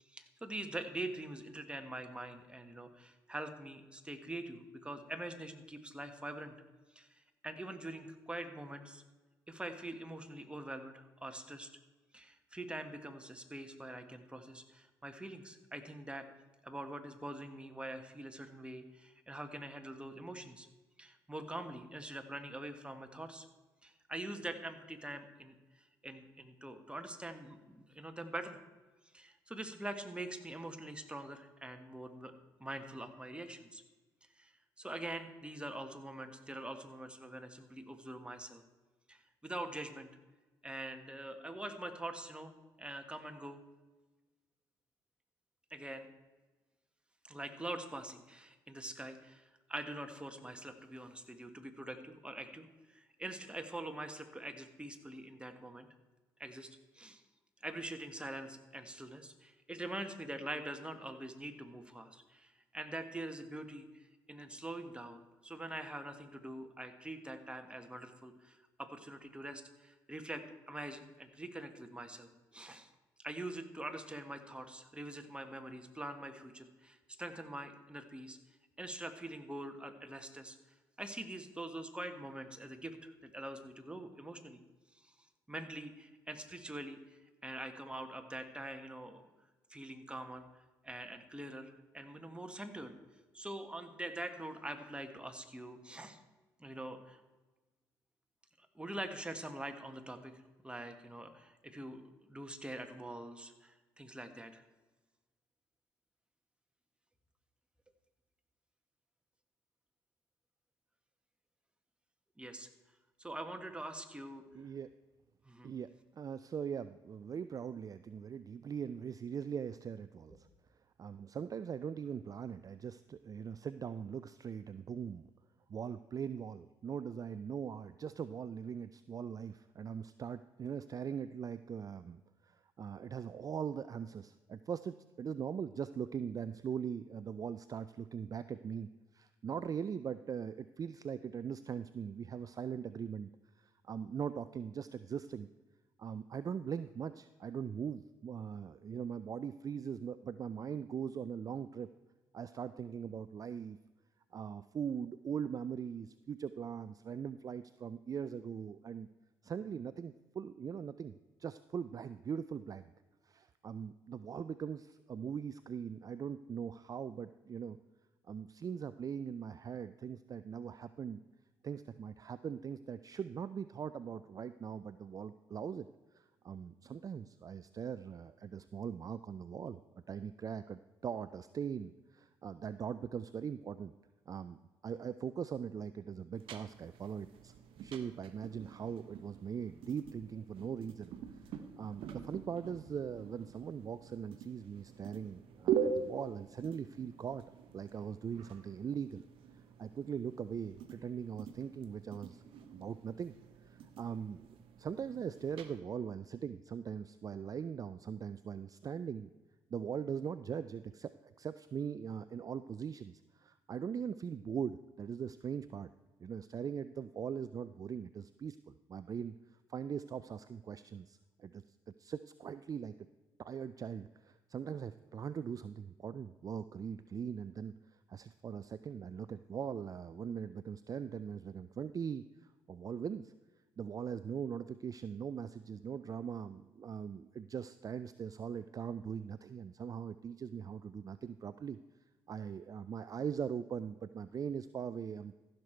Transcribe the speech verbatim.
So these day- daydreams entertain my mind and you know help me stay creative because imagination keeps life vibrant. And even during quiet moments, if I feel emotionally overwhelmed or stressed, free time becomes a space where I can process my feelings. I think that about what is bothering me, why I feel a certain way, and how can I handle those emotions more calmly instead of running away from my thoughts. I use that empty time in in, in to, to understand you know them better. So this reflection makes me emotionally stronger and more m- mindful of my reactions. So again, these are also moments. There are also moments you know, when I simply observe myself without judgment, and uh, I watch my thoughts, you know, uh, come and go again, like clouds passing in the sky. I do not force myself, to be honest with you, to be productive or active. Instead, I follow myself to exit peacefully in that moment, exist, appreciating silence and stillness. It reminds me that life does not always need to move fast, and that there is a beauty in, in slowing down. So when I have nothing to do, I treat that time as wonderful opportunity to rest, reflect, imagine, and reconnect with myself. I use it to understand my thoughts, revisit my memories, plan my future, strengthen my inner peace. Instead of feeling bored or restless, I see these those those quiet moments as a gift that allows me to grow emotionally, mentally, and spiritually. And I come out of that time, you know, feeling calmer and, and clearer and you know more centered. So on that that note, I would like to ask you, you know, would you like to shed some light on the topic, like you know, if you do stare at walls, things like that? Yes. So I wanted to ask you. Yeah, yeah. Uh, so yeah, very proudly, I think, very deeply and very seriously, I stare at walls. Um, sometimes I don't even plan it. I just, uh, you know, sit down, look straight, and boom, wall, plain wall, no design, no art, just a wall living its wall life. And I'm start, you know, staring at like um, uh, it has all the answers. At first, it's it is normal, just looking. Then slowly, uh, the wall starts looking back at me. Not really, but uh, it feels like it understands me. We have a silent agreement, um, no talking, just existing. Um, I don't blink much. I don't move. Uh, you know, my body freezes, bu- but my mind goes on a long trip. I start thinking about life, uh, food, old memories, future plans, random flights from years ago, and suddenly nothing full. You know, nothing. Just full blank, beautiful blank. Um, the wall becomes a movie screen. I don't know how, but you know, um, scenes are playing in my head, things that never happened, things that might happen, things that should not be thought about right now, but the wall allows it. Um, sometimes I stare uh, at a small mark on the wall, a tiny crack, a dot, a stain. Uh, that dot becomes very important. um, I, I focus on it like it is a big task. I follow its shape. I imagine how it was made, deep thinking for no reason. Um, the funny part is uh, when someone walks in and sees me staring uh, at the wall, I suddenly feel caught, like I was doing something illegal. I quickly look away, pretending I was thinking, which I was about nothing. Um, Sometimes I stare at the wall while sitting, sometimes while lying down, sometimes while standing. The wall does not judge, it accept, accepts me uh, in all positions. I don't even feel bored. That is the strange part. You know, staring at the wall is not boring, it is peaceful. My brain finally stops asking questions. It, is, it sits quietly like a tired child. Sometimes I plan to do something important, work, read, clean, and then I sit for a second. I look at wall. Uh, one minute becomes ten, ten minutes become twenty, or wall wins. The wall has no notification, no messages, no drama. Um, it just stands there solid, calm, doing nothing, and somehow it teaches me how to do nothing properly. I uh, my eyes are open, but my brain is far away. I'm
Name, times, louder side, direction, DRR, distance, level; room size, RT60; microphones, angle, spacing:
voice 1, 0.1-6.5 6.9-9.0 9.5-11.7 12.1-16.3 16.6-20.7 21.0-23.5 23.8-28.6 29.1-32.3 32.6-33.8 34.4-34.5 34.8-38.6 39.1-40.1 40.6-42.5 42.8-43.6 45.7-46.1 47.2-55.9 56.4-56.7 56.9-57.2 57.6-72.9 73.2-78.4 78.8-80.6 81.0-84.6 85.0-85.1 85.5-89.2 89.7-90.4 90.8-92.9 93.3-96.2 96.6-97.2 98.6-104.6 112.4-112.7 113.2-114.4 115.4-115.7, right 1 dB, 10° right, 6 dB, 1.5 m, -44 dB
voice 2, 114.5-114.9 115.6-120.5 121.0-125.3 125.7-143.3 143.6-145.5 146.0-151.9 152.3-153.8 154.3-159.1 159.4-161.1 161.4-162.8 163.2-167.8 168.3-171.2 171.6-175.9 176.1-179.8 180.1-183.9 184.3-187.5 187.8-197.4 197.7-199.2 199.5-202.4 202.7-203.3 203.6-209.3 209.7-215.9 216.2-219.3 219.7-221.6 222.0-222.9 223.4-227.7 228.1-233.3 233.8-241.8 242.3-245.3, right 7 dB, 40° right, 14 dB, 0.4 m, -41 dB
sound 1, 186.4-205.8, right 7 dB, 70° right, 0.9 m, -43 dB
14.5 x 6.5 x 4.5 m, 1.2 s
hypercardioid pair, 55°, 9 cm